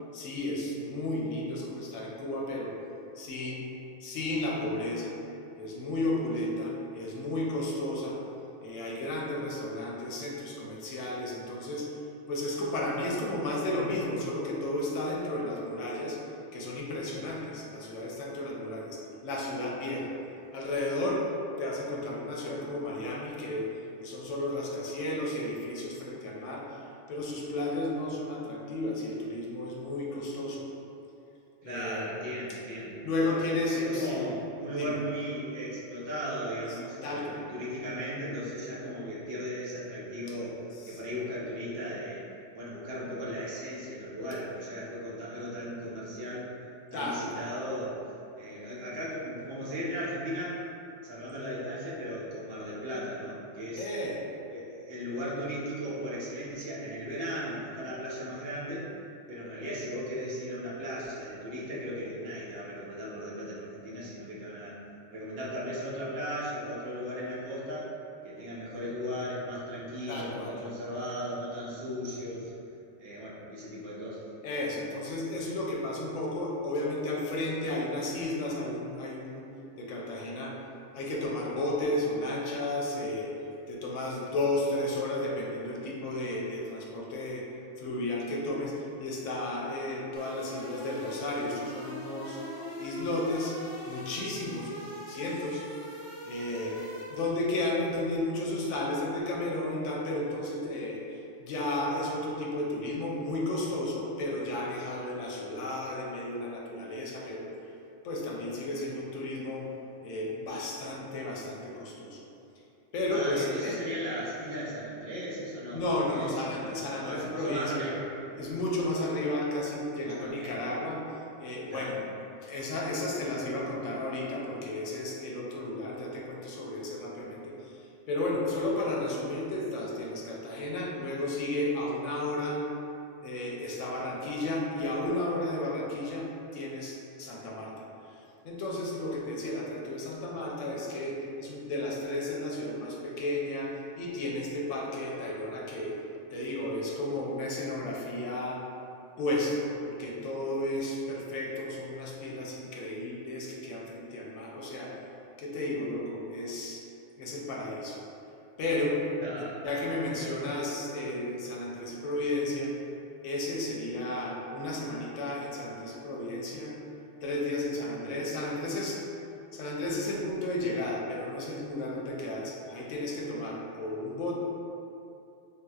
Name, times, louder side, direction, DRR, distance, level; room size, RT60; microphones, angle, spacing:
voice 1, 0.1-2.7 3.1-3.7 4.0-5.2 5.6-8.2 8.6-11.9 12.3-16.2 16.5-20.1 20.5-21.3 21.6-23.7 24.0-26.8 27.1-30.6 31.6-32.1 33.0-34.2 34.8-35.0 36.7-37.5 40.7-41.0 46.9-47.5 53.8-54.2 70.1-70.6 74.4-79.4 79.8-80.6 80.9-83.3 83.7-87.5 87.8-92.4 92.8-93.6 93.8-94.8 95.1-95.6 96.3-96.8 97.1-107.5 108.0-109.7 110.0-112.2 112.9-113.8 115.7-117.8 118.4-121.0 121.4-122.1 122.4-132.6 133.2-137.7 138.0-138.2 138.4-145.9 146.3-148.6 149.2-154.9 155.4-156.8 157.2-158.0 158.6-159.0 159.6-162.7 163.2-166.8 167.2-169.0 169.5-174.3, left 1 dB, 90° left, -2 dB, 0.9 m, -33 dB
voice 2, 31.6-33.0 33.2-33.4 33.7-40.5 40.8-42.2 42.5-46.5 46.9-48.0 48.4-50.6 51.0-53.9 54.5-58.9 59.3-64.7 65.1-67.9 68.2-72.5 73.0-74.2 113.1-118.1 120.1-120.5 121.7-121.9 159.2-159.6 160.0-160.1, equal, 60° right, -7 dB, 0.9 m, -36 dB
sound 1, 90.2-97.6, left 1 dB, 40° left, 1.1 m, -42 dB
3.4 x 2.7 x 2.3 m, 2.8 s
omnidirectional pair, 1.2 m